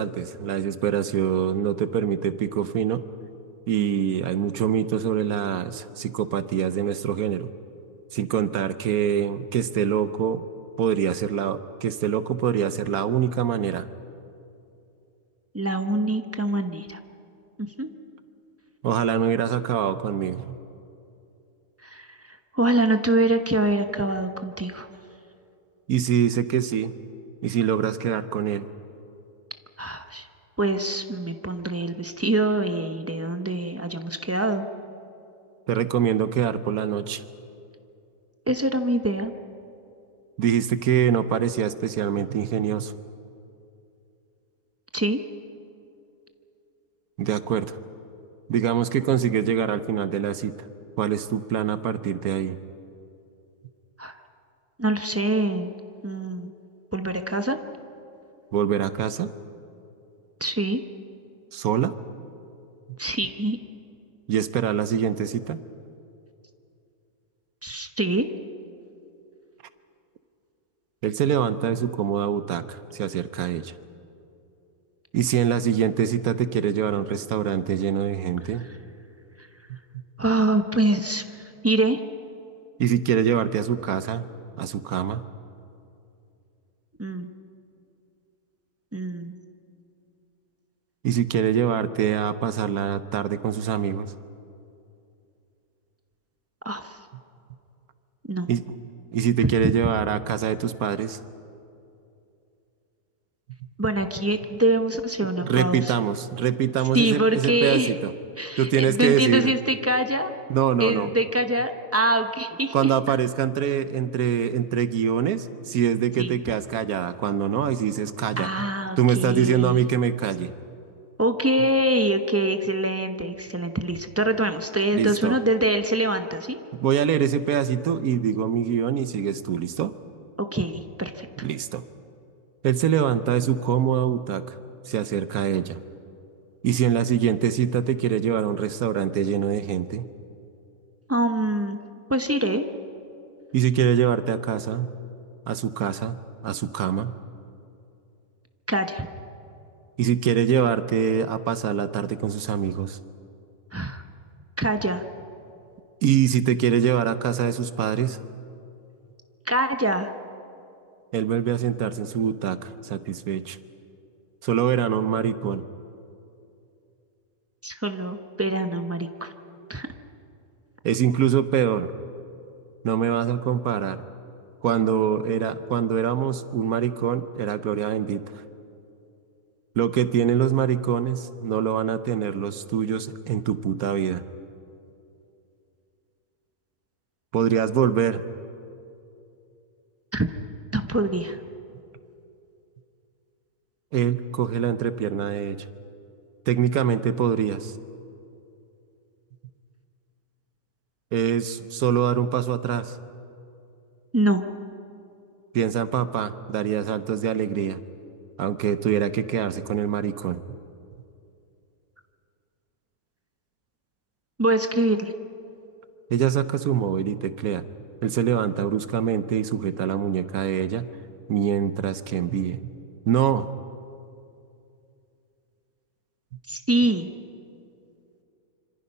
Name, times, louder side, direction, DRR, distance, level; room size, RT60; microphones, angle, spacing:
voice 1, 0.0-3.0 3.7-7.5 8.1-10.4 10.8-13.9 18.8-20.6 25.9-26.9 27.4-28.7 35.7-37.2 40.4-42.9 47.2-47.8 48.5-50.5 51.0-52.6 58.5-59.3 61.5-61.9 64.3-65.6 71.0-73.7 75.1-78.7 82.8-84.3 84.6-85.2 91.0-94.1 98.5-98.8 99.1-101.2 105.4-108.1 108.6-109.5 110.5-111.1 112.7-118.5 119.0-120.5 124.9-125.4 126.7-129.9 131.4-131.8 132.6-134.4 134.9-135.8 136.6-140.1 143.5-144.9 145.5-147.2 150.0-153.0 156.0-158.2 161.1-163.6 164.4-165.7 170.8-171.9 172.8-174.0 174.6-178.2 179.8-184.2 187.3-188.2 193.9-195.6 196.5-197.7 201.1-203.0 205.5-207.8 208.4-210.4 216.1-217.6 218.0-220.9 221.3-222.6 223.1-223.5, right 9 dB, 70° right, 13 dB, 1.2 m, -24 dB
voice 2, 15.5-17.0 17.8-17.9 21.8-24.9 29.8-30.3 30.6-34.7 38.5-39.3 44.9-45.2 54.0-54.1 54.8-55.7 56.0-56.5 56.9-57.6 60.4-60.8 63.0-63.6 67.6-68.3 80.2-81.2 81.6-82.0 87.0-87.3 88.9-89.3 96.6-97.0 98.3-98.5 99.4-99.7 103.8-105.9 106.9-108.0 108.4-110.3 110.8-112.9 116.2-116.3 118.4-119.8 121.2-126.6 130.4-131.3 141.1-141.8 142.1-142.7 148.7-149.1 153.7-154.0 154.6-155.0 159.5-160.1 167.6-169.3 169.7-169.9 190.1-190.3 190.7-191.4 204.1-204.4 214.4-215.1 226.5-227.1, right 1 dB, 20° right, 8 dB, 0.4 m, -24 dB
26.0 x 25.5 x 5.4 m, 2.7 s
omnidirectional pair, 1.6 m